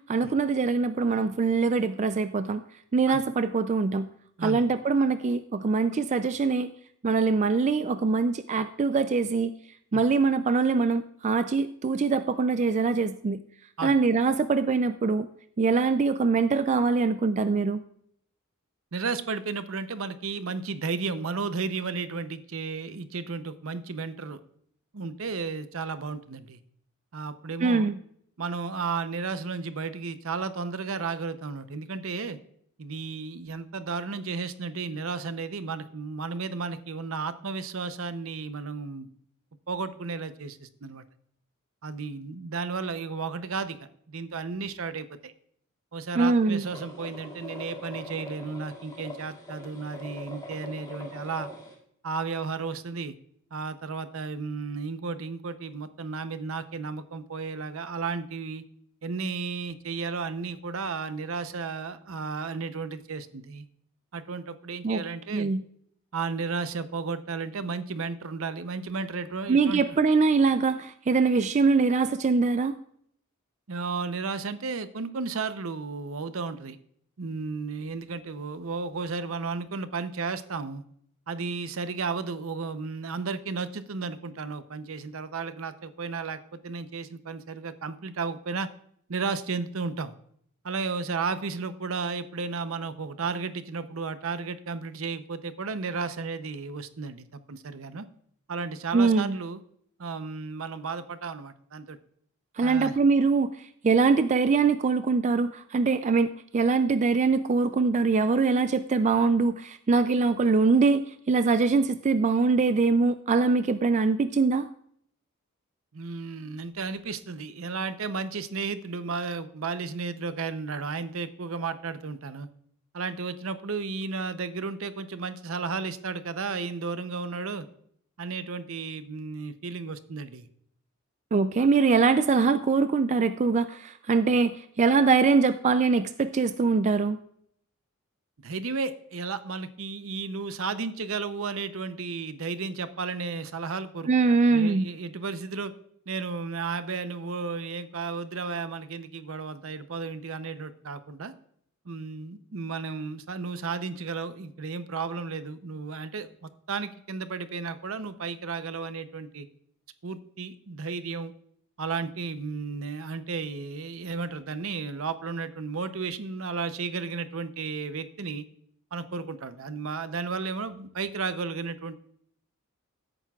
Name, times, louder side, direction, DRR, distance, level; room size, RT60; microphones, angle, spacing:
voice 1, 0.1-2.6 2.9-4.1 4.4-6.7 7.0-9.5 9.9-13.4 13.8-15.3 15.6-17.8 27.6-28.0 46.2-46.7 64.8-65.0 65.3-65.6 69.5-72.7 98.9-99.4 102.6-103.5 103.8-114.7 131.3-137.2 144.1-144.9, right 4 dB, 35° right, 11 dB, 0.3 m, -23 dB
voice 2, 18.9-24.4 24.9-26.6 27.1-27.9 28.4-32.4 32.8-39.1 39.7-41.0 41.8-45.3 45.9-51.5 52.0-53.1 53.5-58.6 59.0-63.7 64.1-65.5 66.1-69.8 73.7-76.8 77.2-80.8 81.3-88.7 89.1-90.1 90.6-98.1 98.5-99.6 100.0-102.0 102.6-103.0 115.9-122.5 122.9-127.7 128.2-130.5 138.4-144.1 144.5-145.7 146.1-151.3 151.8-159.5 160.0-161.3 161.8-168.4 168.9-172.0, right 4 dB, 70° right, 12 dB, 0.7 m, -33 dB
sound 1, 46.6-51.7, left 1 dB, 20° left, 2.1 m, -42 dB
16.0 x 8.9 x 2.4 m, 0.67 s
head